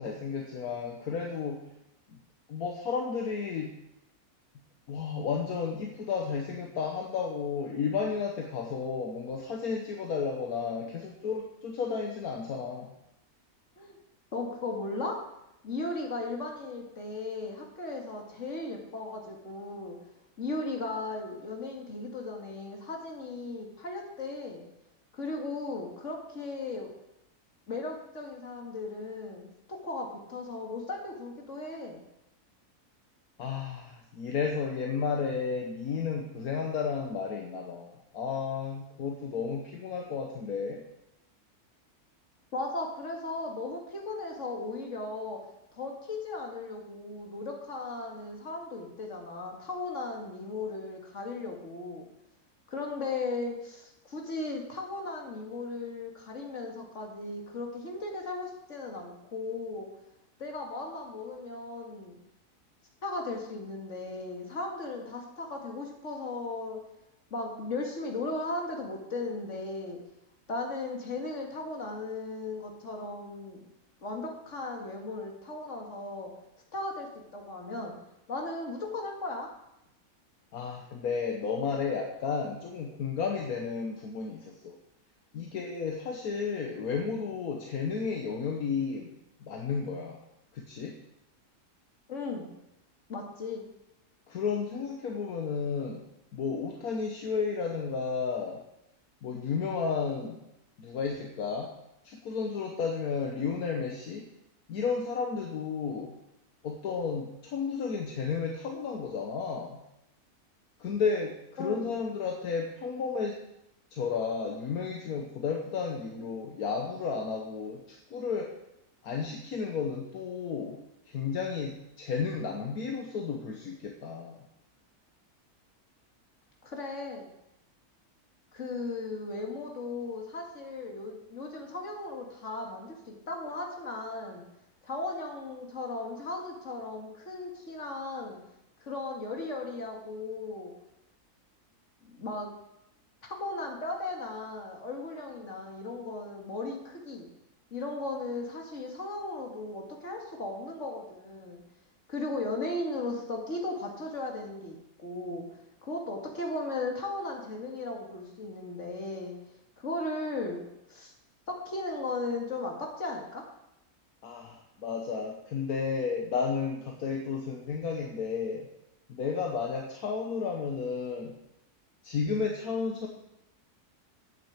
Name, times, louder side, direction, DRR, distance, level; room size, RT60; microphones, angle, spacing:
voice 1, 0.0-1.6 2.1-2.2 2.5-3.7 4.9-12.9 33.4-40.8 80.5-84.8 85.3-89.1 89.4-90.2 90.5-91.0 94.3-96.0 96.3-98.6 99.2-100.4 100.8-101.7 102.0-104.3 104.7-106.2 106.6-109.8 110.8-113.4 113.9-118.5 119.0-120.8 121.1-124.5 164.2-168.7 169.1-171.4 172.0-173.1, left 5 dB, 70° left, 2 dB, 1.5 m, -32 dB
voice 2, 14.3-15.2 15.6-20.0 20.4-24.7 25.1-26.9 27.7-32.0 42.5-45.4 45.7-52.1 52.7-59.9 60.4-62.2 63.0-66.8 67.3-70.0 70.5-73.6 74.0-76.3 76.7-77.1 77.3-78.0 78.3-79.5 92.1-92.5 93.1-93.6 111.6-111.9 126.6-127.3 128.5-134.4 134.8-138.4 138.8-140.7 142.0-142.5 143.2-147.3 147.7-151.6 152.1-155.5 155.8-159.3 159.8-160.6 160.9-161.1 161.5-163.5, left 2 dB, 50° left, 1 dB, 2.4 m, -36 dB
8.7 x 7.5 x 8.0 m, 0.85 s
omnidirectional pair, 1.6 m